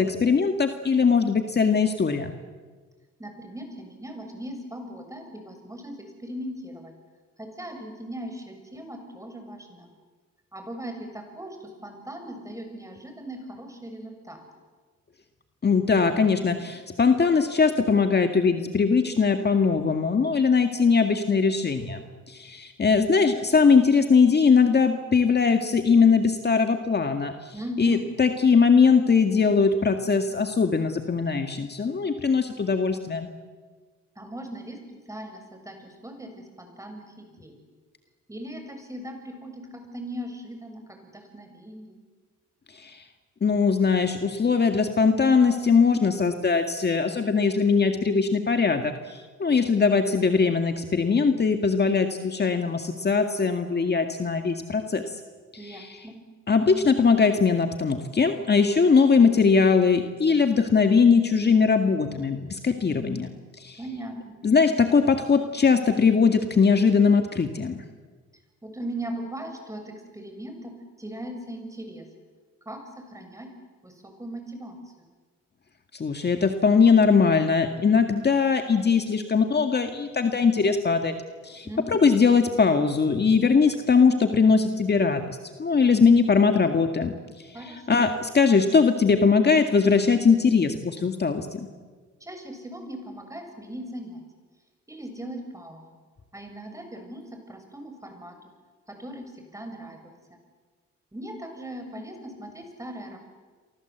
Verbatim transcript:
экспериментов или, может быть, цельная история? Например, для меня важнее свобода и возможность экспериментировать, хотя объединяющая тема тоже важна. А бывает ли такое, что спонтанность дает неожиданный хороший результат? М, Да, конечно. Спонтанность часто помогает увидеть привычное по-новому, ну или найти необычные решения. Э, Знаешь, самые интересные идеи иногда появляются именно без старого плана. Мгм. И такие моменты делают процесс особенно запоминающимся, ну и приносят удовольствие. А можно ли специально создать условия для спонтанных идей? Или это всегда приходит как-то неожиданно, как вдохновение? Ну, знаешь, условия для спонтанности можно создать, э, особенно если менять привычный порядок. Ну, если давать себе время на эксперименты и позволять случайным ассоциациям влиять на весь процесс. Ясно. Обычно помогает смена обстановки, а еще новые материалы или вдохновение чужими работами, без копирования. Понятно. Знаешь, такой подход часто приводит к неожиданным открытиям. Вот у меня бывает, что от экспериментов теряется интерес. Как сохранять высокую мотивацию? Слушай, это вполне нормально. Иногда идей слишком много, и тогда интерес падает. Попробуй Мгм. сделать паузу и вернись к тому, что приносит тебе радость. Ну или измени формат работы. Хорошо. А скажи, что вот тебе помогает возвращать интерес после усталости? Чаще всего мне помогает сменить занятие или сделать паузу, а иногда вернуться к простому формату, который всегда нравился. Мне также полезно смотреть старые работы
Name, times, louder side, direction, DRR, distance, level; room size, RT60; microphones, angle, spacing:
voice 1, 0.0-2.3 15.6-33.3 42.7-43.0 43.4-55.2 55.5-56.0 56.5-63.3 63.6-63.8 64.4-67.8 75.9-81.1 81.4-81.7 81.9-87.5 87.9-91.7, left 5 dB, 35° left, 6 dB, 1.9 m, -21 dB
voice 2, 3.2-6.9 7.4-9.9 10.5-14.4 25.6-25.7 27.5-28.1 34.2-37.5 38.3-42.0 44.3-44.4 55.6-56.2 63.8-64.4 68.6-72.0 72.7-73.5 73.8-75.1 81.6-82.1 87.5-88.0 92.2-94.2 94.9-95.8 96.3-98.4 98.9-100.1 101.1-103.2, right 1 dB, 10° right, 5 dB, 7.3 m, -39 dB
30.0 x 24.5 x 8.1 m, 1.4 s
cardioid pair, 90°, 30 cm